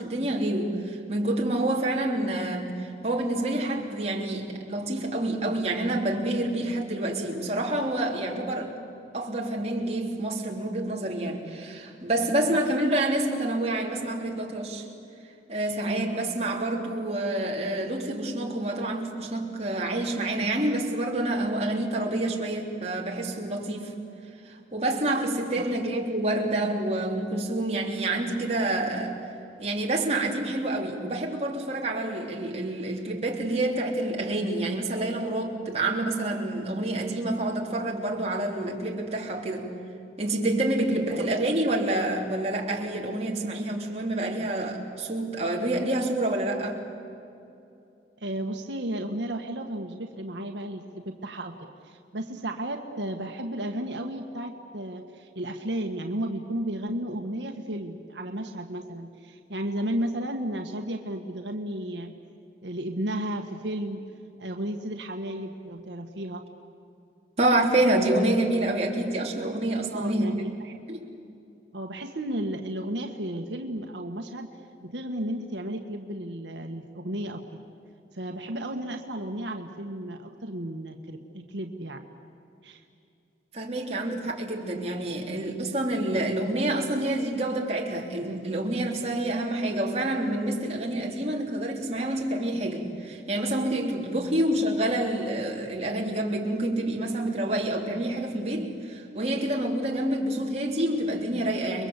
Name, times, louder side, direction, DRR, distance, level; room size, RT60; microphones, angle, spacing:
voice 1, 0.0-8.7 9.1-14.9 15.5-23.9 24.7-29.2 29.6-39.7 40.2-46.8 67.4-70.2 70.9-71.0 83.5-101.9, right 1 dB, 35° right, -1 dB, 3.6 m, -28 dB
voice 2, 48.2-62.1 62.6-64.0 64.4-66.4 69.9-70.8 71.7-74.5 74.8-77.6 78.1-82.0 82.6-82.8, right 1 dB, 85° right, 4 dB, 1.6 m, -33 dB
30.0 x 22.5 x 8.3 m, 2.6 s
head